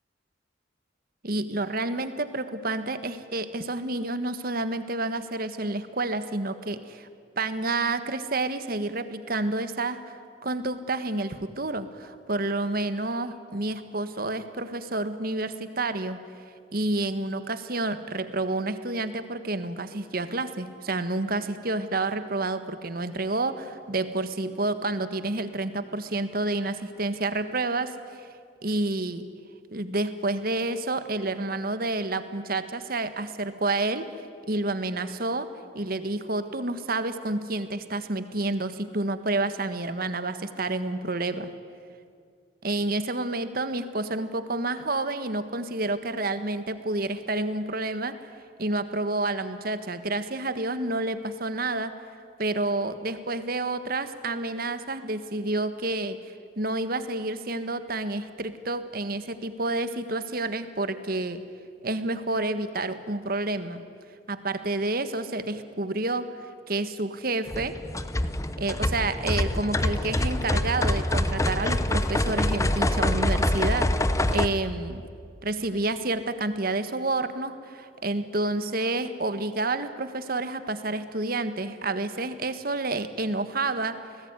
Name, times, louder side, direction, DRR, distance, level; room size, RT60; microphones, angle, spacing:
voice 1, 1.2-7.1 7.4-10.1 10.4-16.2 16.7-28.3 28.6-29.3 29.7-34.1 34.5-41.5 42.6-48.2 48.6-52.0 52.4-56.2 56.6-61.4 61.8-63.8 64.3-66.4 66.7-67.8 68.6-73.9 74.3-75.0 75.4-84.0, right 2 dB, 50° right, 11 dB, 1.5 m, -29 dB
sound 1, 67.5-74.5, left 1 dB, 15° left, 0.9 m, -25 dB
29.5 x 19.5 x 9.7 m, 2.2 s
head